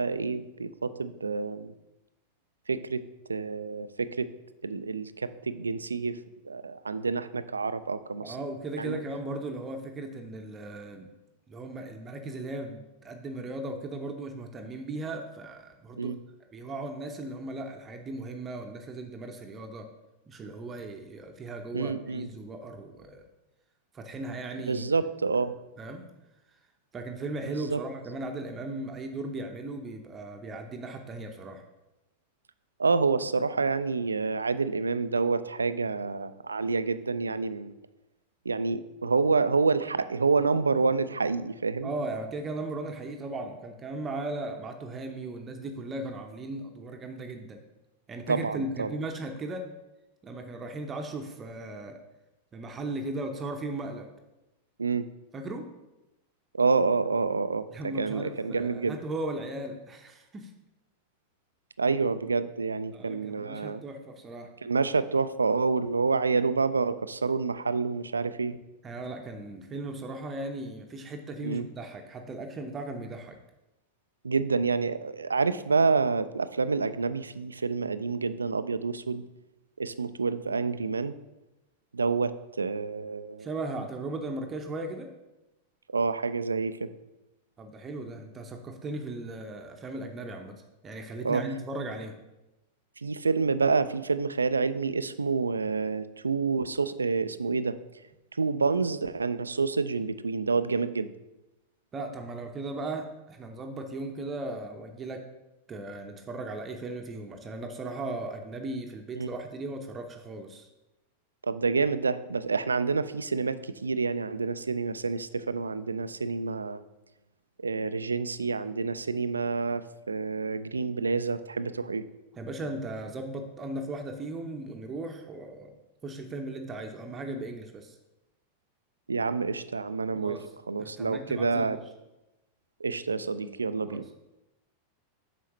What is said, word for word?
إيه بيخاطب آه، فكرة آه، فكرة ال- الكبت الجنسي في- آه، عندنا احنا كعرب أو اه كمصريين وكده كده يعني. كمان برضو اللي هو فكرة ان ال- اللي هو المراكز اللي هي بتقدم رياضة وكده برضو مش مهتمين بيها، فبرضو مم. بيوعوا الناس اللي هم لا الحاجات دي مهمة والناس لازم تمارس رياضة، مش اللي هو ي- فيها جوه مم. معيز مم. وبقر وفاتحينها يعني. بالظبط اه. فاهم؟ فكان فيلم حلو بصراحة، بالظبط. كمان عادل إمام أي دور بيعمله بيبقى بيعدي الناحية التانية بصراحة. اه هو الصراحة يعني آه، عادل إمام دوت حاجة عالية جدا يعني من يعني هو هو الحق هو نمبر وان الحقيقي فاهم. اه يعني كده كان نمبر وان الحقيقي طبعا، وكان كمان معاه معاه تهامي والناس دي كلها كانوا عاملين ادوار جامده جدا. يعني فاكر طبعا كان كان في طبعا. مشهد كده لما كانوا رايحين يتعشوا في في محل كده وتصور فيهم مقلب، مم. فاكره؟ اه اه اه اه اه ده لما مش كان عارف كان جامد آه، هاته جدا. هو والعيال. ايوه بجد يعني اه كان كان مشهد تحفه بصراحه. كان مشهد تحفة اه، واللي هو عياله بقى بقى كسروا المحل ومش عارف ايه. آه لا كان فيلم بصراحه يعني مفيش حته فيه مش مم. بتضحك، حتى الاكشن بتاعه كان بيضحك. جدا يعني. عارف بقى الافلام الاجنبي، في فيلم قديم جدا ابيض واسود اسمه اتناشر انجري مان دوت اه. شبه عن الروبوت الامريكيه شويه كده. آه، حاجة زي كده. طب ده حلو، ده انت ثقفتني في الافلام الاجنبي عامه، يعني خليتني عايز اه اتفرج عليهم. في فيلم بقى، في فيلم خيال علمي اسمه آه تو سوس آه اسمه ايه ده، تو بانز اند سوسج ان بتوين دوت جامد جدا. لا طب ما لو كده بقى احنا نظبط يوم كده واجي لك نتفرج على اي فيلم فيهم، عشان انا بصراحة اجنبي في البيت مم. لوحدي دي ما اتفرجش خالص. طب ده جامد ده، بس احنا عندنا في سينمات كتير يعني، عندنا سينما سان ستيفانو، عندنا سينما آه، ريجنسي، عندنا سينما في آه، جرين بلازا. تحب تروح ايه؟ يا باشا انت ظبط انضف واحدة فيهم ونروح ونخش الفيلم اللي انت عايزه، اهم حاجة بانجلش بس. يا عم قشطة يا عم، انا موافق خلاص خلاص لو هستناك تبعت لي كده. اللوكيشن. قشطة يا صديقي، يلا بينا. خلاص.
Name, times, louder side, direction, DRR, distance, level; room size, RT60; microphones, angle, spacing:
voice 1, 0.0-1.7 2.7-3.0 3.3-4.3 4.6-6.2 6.5-8.4 8.8-9.0 16.0-16.2 21.7-22.3 24.7-25.5 27.7-27.8 32.8-37.7 38.5-41.9 48.3-48.9 54.8-55.1 56.5-57.7 58.0-59.0 61.8-63.8 64.6-68.6 71.4-71.7 74.2-79.2 79.8-81.1 81.9-83.5 85.9-86.9 91.2-91.4 93.0-97.8 98.4-101.1 109.2-109.3 111.4-116.8 117.6-122.1 129.1-130.4 130.7-131.8 132.8-134.1, right 4 dB, 75° right, 13 dB, 0.3 m, -28 dB
voice 2, 8.2-11.1 11.5-16.2 16.5-19.9 20.3-23.2 23.9-24.8 25.8-26.0 26.9-31.6 41.8-47.6 48.1-49.7 50.2-52.0 52.5-54.1 55.3-55.7 57.7-60.5 62.9-64.5 68.8-73.4 83.4-85.1 87.6-92.1 101.9-105.2 105.7-110.7 122.3-125.8 126.0-128.0 130.1-130.5 130.8-131.8 133.9-134.0, right 2 dB, 20° right, 4 dB, 0.8 m, -37 dB
9.2 x 6.3 x 3.1 m, 0.99 s
figure-of-eight pair, 90°, 0 cm